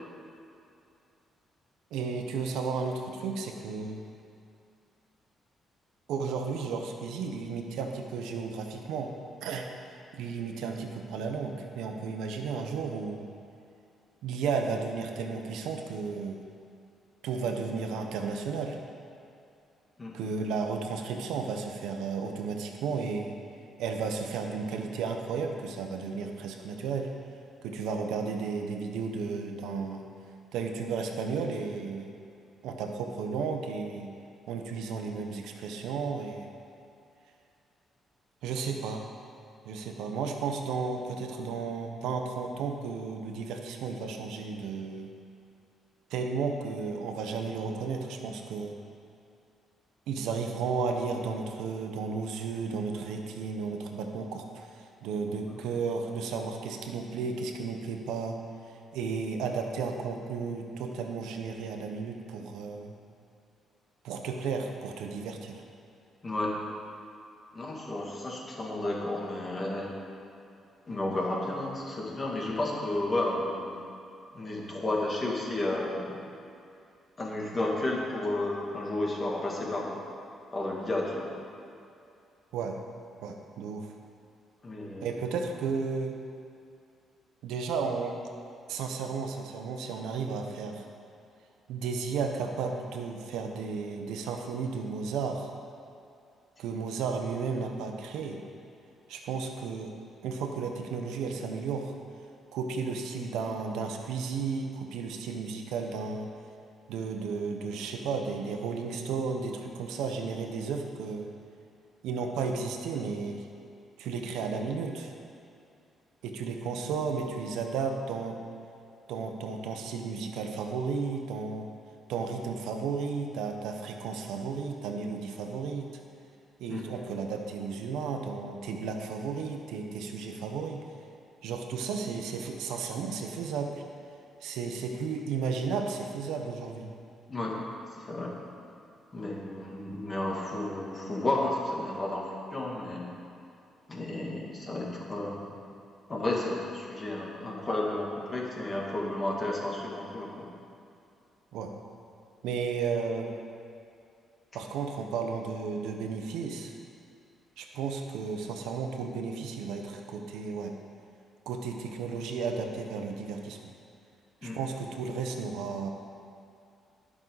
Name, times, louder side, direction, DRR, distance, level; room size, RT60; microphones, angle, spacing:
voice 1, 1.9-4.0 6.1-9.1 9.4-9.7 10.1-13.3 14.2-16.4 17.2-18.8 20.1-23.4 23.8-27.1 27.6-30.0 30.5-32.1 32.6-34.1 34.5-36.5 38.4-39.0 39.6-45.1 46.1-48.8 50.1-58.4 58.9-63.0 64.0-65.6 82.5-82.8 83.2-83.9 85.0-86.2 87.4-88.2 88.7-90.8 91.7-95.5 96.6-98.4 99.1-99.9 100.2-101.9 102.5-106.3 106.9-111.3 112.0-113.4 114.0-115.1 116.2-118.4 119.1-121.7 122.1-125.9 126.6-130.8 131.4-133.8 134.4-136.9 151.5-151.7 152.4-153.3 154.5-156.7 157.6-160.7 161.5-163.6 164.4-165.9, right 5 dB, 90° right, 4 dB, 0.9 m, -33 dB
voice 2, 66.2-66.6 67.5-69.9 70.9-73.8 74.3-76.1 77.2-80.0 80.5-81.3 84.6-85.3 126.7-126.8 137.3-137.6 138.0-138.3 139.1-143.1 143.9-145.5 146.1-150.5 164.4-164.6, left 2 dB, 30° left, -3 dB, 2.4 m, -32 dB
18.5 x 6.2 x 4.0 m, 2.5 s
cardioid pair, 90°, 0 cm